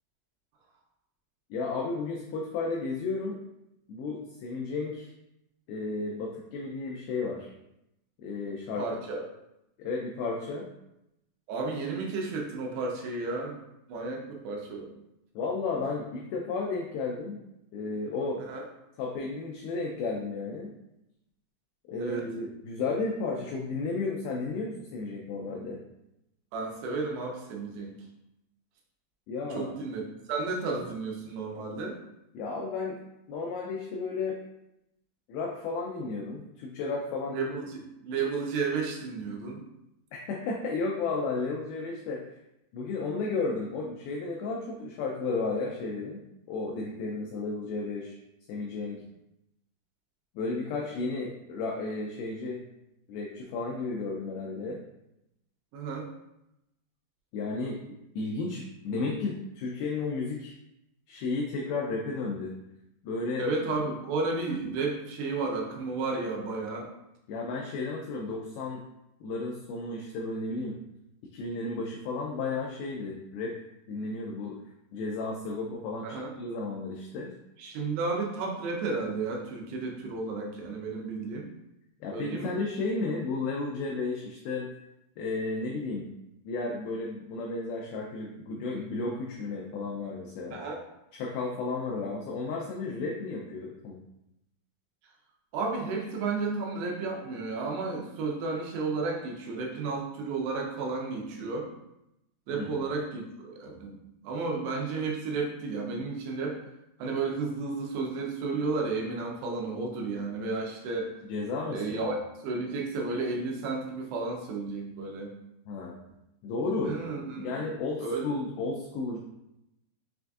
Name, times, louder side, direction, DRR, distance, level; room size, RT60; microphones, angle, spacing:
voice 1, 1.5-3.4 3.9-5.1 5.7-7.5 8.2-8.9 9.8-10.7 15.4-17.4 17.7-18.4 19.0-20.7 21.9-25.8 29.3-29.7 32.3-33.0 33.3-34.4 35.3-37.5 40.1-42.2 42.7-46.2 46.5-48.2 48.5-49.0 50.4-52.6 53.1-54.8 57.3-60.5 61.1-62.5 63.0-63.4 67.3-68.8 69.2-70.8 71.3-73.6 73.9-74.6 74.9-77.3 82.0-84.7 85.2-86.1 86.4-90.6 91.1-94.0 102.5-102.7 111.3-112.1 115.7-116.0 116.4-117.0 117.4-119.2, left 3 dB, 90° left, 0 dB, 2.1 m, -33 dB
voice 2, 8.8-9.2 11.5-13.6 13.9-14.9 18.4-18.6 22.0-22.2 26.5-27.9 29.5-30.0 30.3-32.0 37.3-39.6 55.7-56.1 63.4-66.9 76.0-76.3 77.6-81.5 82.1-82.6 90.5-90.8 95.5-101.7 102.5-104.0 104.2-106.6 107.0-111.1 111.7-115.3 116.8-117.7 118.0-118.3, right 3 dB, 80° right, 0 dB, 2.7 m, -32 dB
6.4 x 2.5 x 2.3 m, 0.86 s
omnidirectional pair, 4.8 m